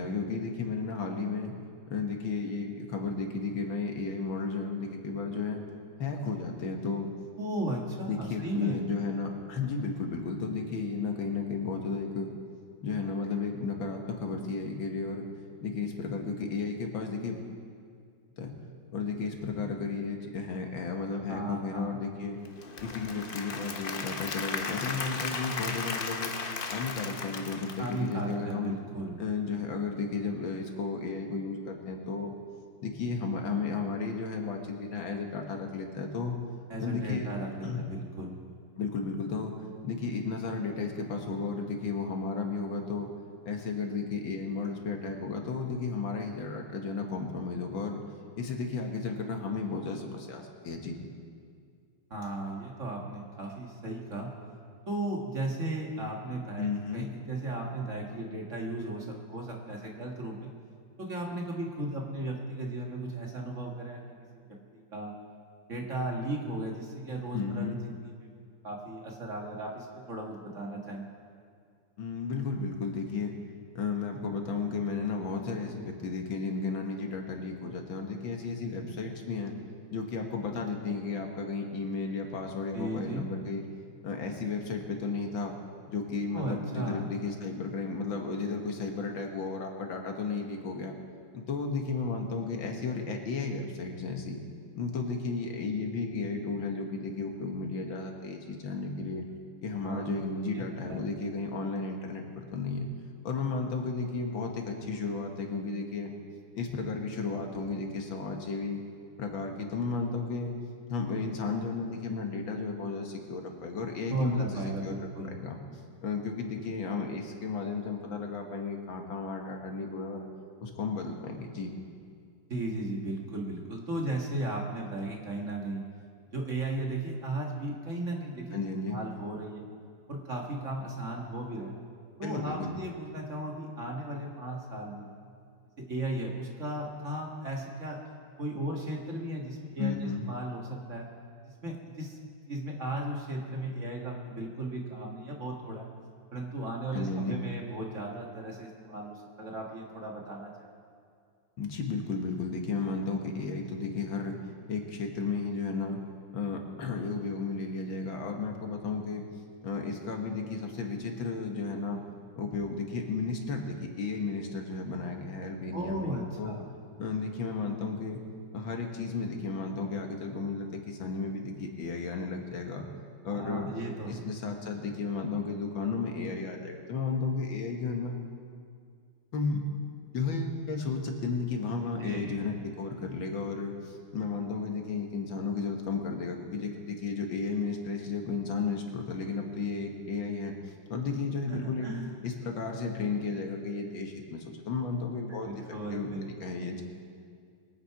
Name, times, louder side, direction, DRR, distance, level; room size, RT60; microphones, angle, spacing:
voice 1, 0.0-1.6 1.9-5.6 6.0-7.1 8.0-12.3 12.8-15.3 15.6-17.5 18.4-18.5 18.9-22.4 22.8-26.3 26.7-28.8 29.2-32.4 32.8-36.4 36.8-37.3 37.6-37.9 38.8-39.5 39.8-43.1 43.5-48.0 48.4-51.0 56.6-57.1 67.3-67.8 72.0-73.4 73.8-79.5 79.9-83.6 84.0-85.6 85.9-90.9 91.3-94.4 94.8-99.3 99.6-102.9 103.2-106.1 106.6-108.8 109.2-110.5 110.9-114.5 114.8-115.0 115.2-115.6 116.0-120.2 120.6-121.7 128.5-129.0 132.2-132.8 139.8-140.3 146.9-147.4 151.6-154.4 154.7-156.0 156.3-159.3 159.6-162.0 162.3-166.6 167.0-168.2 168.5-172.9 173.2-173.7 174.1-178.2 179.3-179.6 180.1-190.5 190.9-191.9 192.2-196.8, left 4 dB, 80° left, 3 dB, 2.2 m, -33 dB
voice 2, 7.4-8.8 21.3-22.0 27.8-29.2 36.7-38.4 52.1-54.3 54.9-56.7 56.9-60.5 61.0-64.0 64.5-65.1 65.7-68.1 68.6-71.1 82.7-83.3 86.3-87.4 99.8-100.1 100.5-101.0 114.1-115.4 122.5-125.8 126.3-128.6 128.9-129.7 130.1-131.8 132.2-135.1 135.9-138.0 138.4-141.1 141.4-142.2 142.5-145.9 146.3-150.7 165.7-166.7 173.3-174.2 182.0-182.5 191.5-192.2 195.3-196.6, right 1 dB, 40° right, -1 dB, 2.0 m, -36 dB
Applause / Crowd, 22.5-28.5, left 4 dB, 50° left, 0.6 m, -36 dB
23.0 x 9.1 x 4.7 m, 2.2 s
omnidirectional pair, 2.1 m